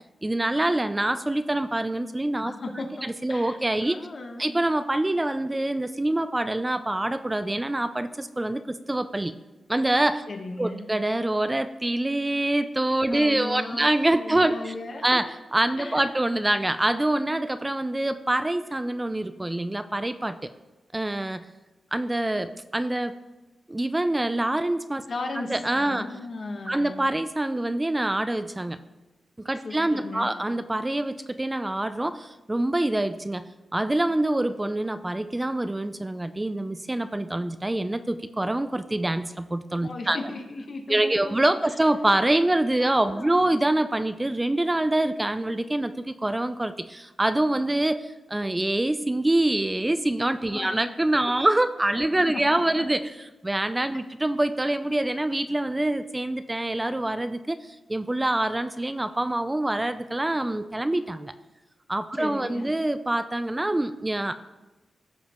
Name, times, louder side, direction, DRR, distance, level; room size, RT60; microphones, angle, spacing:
voice 1, 0.2-2.5 3.0-4.0 4.4-9.3 9.7-10.2 10.6-14.7 15.0-20.5 20.9-21.4 21.9-23.2 23.7-25.0 25.5-26.1 26.7-28.8 29.4-33.5 33.7-40.2 40.9-53.1 53.4-61.3 61.9-64.3, right 1 dB, 15° right, 11 dB, 0.3 m, -25 dB
voice 2, 2.4-4.5 10.3-10.8 13.1-15.2 15.8-16.1 25.1-25.5 25.8-27.0 29.6-30.4 39.8-41.8 42.8-43.6 50.5-50.7 51.2-51.3 51.9-52.0 52.3-52.9 54.0-54.1 62.1-62.7, left 3 dB, 50° left, 4 dB, 1.2 m, -37 dB
15.0 x 5.3 x 3.0 m, 1.1 s
cardioid pair, 85°, 0 cm